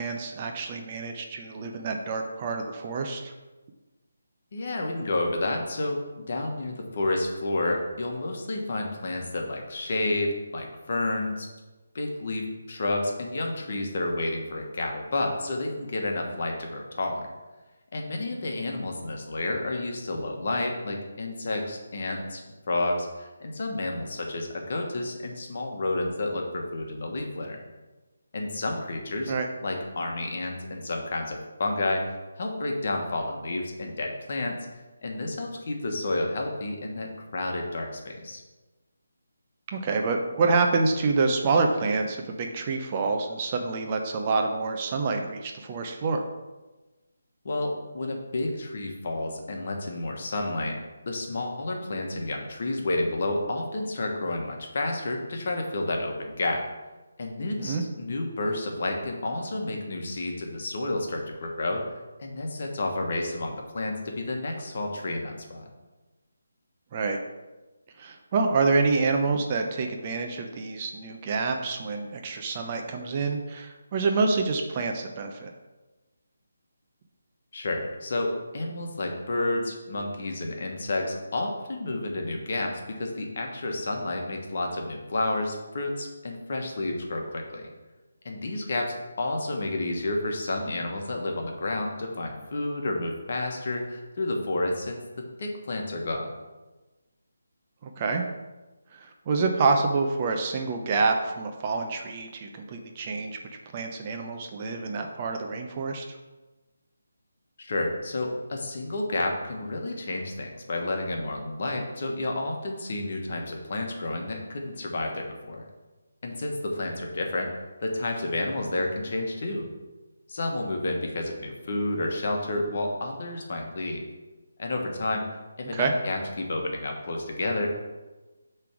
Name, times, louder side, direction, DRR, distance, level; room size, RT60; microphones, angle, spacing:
voice 1, 0.0-3.3 29.3-29.5 39.7-46.3 57.6-57.8 66.9-67.2 68.0-75.5 97.8-98.2 98.9-103.4 103.7-106.2 125.7-125.9, right 4 dB, 30° right, 3 dB, 0.7 m, -27 dB
voice 2, 4.5-11.5 11.9-17.3 17.9-22.4 22.7-27.6 28.3-29.3 29.6-32.0 32.4-34.6 35.0-38.4 47.4-50.8 51.1-56.6 57.2-61.8 62.2-65.7 77.5-87.7 88.2-96.3 107.6-115.6 116.2-117.5 117.8-119.7 120.3-124.0 124.6-125.2 125.6-127.7, left 2 dB, 50° left, 1 dB, 1.3 m, -30 dB
6.8 x 3.4 x 6.0 m, 1.2 s
figure-of-eight pair, 155°, 0 cm